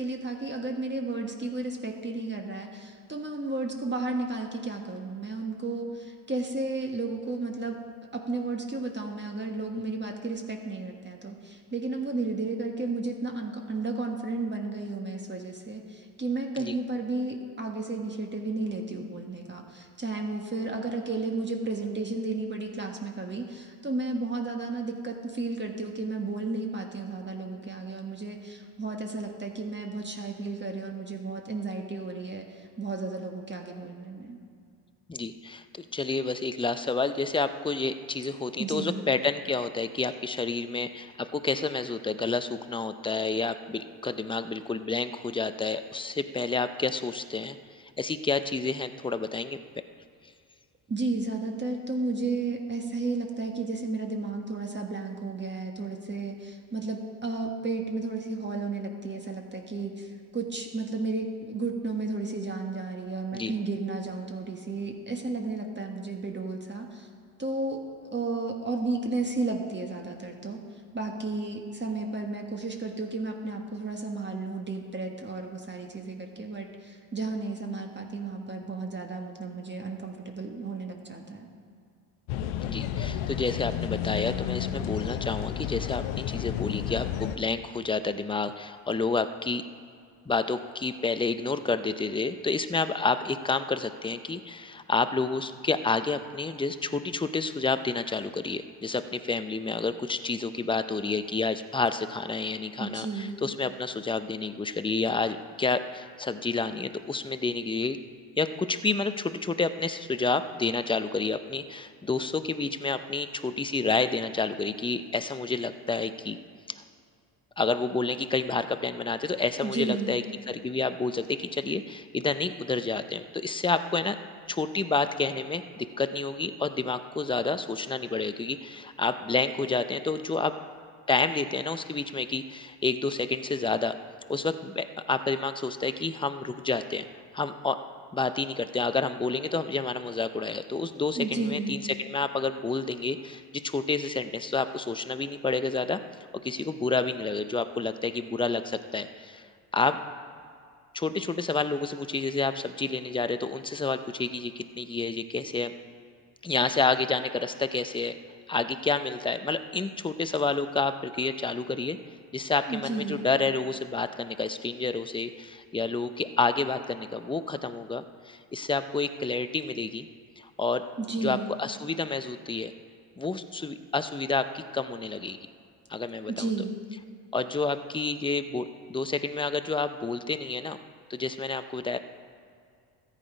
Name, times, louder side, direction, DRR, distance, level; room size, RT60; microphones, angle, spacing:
voice 1, 0.0-7.8 8.1-34.4 38.6-39.0 50.9-67.1 67.4-70.6 70.9-81.5 102.8-103.4 119.6-120.2 141.1-141.8 162.7-163.3 171.0-171.5 176.3-176.8, right 3 dB, 20° right, 2 dB, 1.6 m, -33 dB
voice 2, 35.1-47.6 48.0-49.6 63.3-63.5 82.6-89.6 90.3-108.0 108.4-116.4 117.6-124.2 124.5-130.5 131.1-134.0 134.3-137.0 137.3-137.8 138.1-146.0 146.4-149.4 149.7-150.0 150.9-155.7 156.4-158.2 158.5-162.0 162.3-170.1 170.4-170.8 171.2-172.7 173.2-175.4 175.9-176.5 177.3-178.6 178.9-180.8 181.1-182.0, left 3 dB, 10° left, 11 dB, 0.6 m, -29 dB
sound 1, 82.3-87.4, left 10 dB, 70° left, 0.9 m, -31 dB
14.0 x 9.1 x 5.0 m, 2.3 s
supercardioid pair, 70°, 50 cm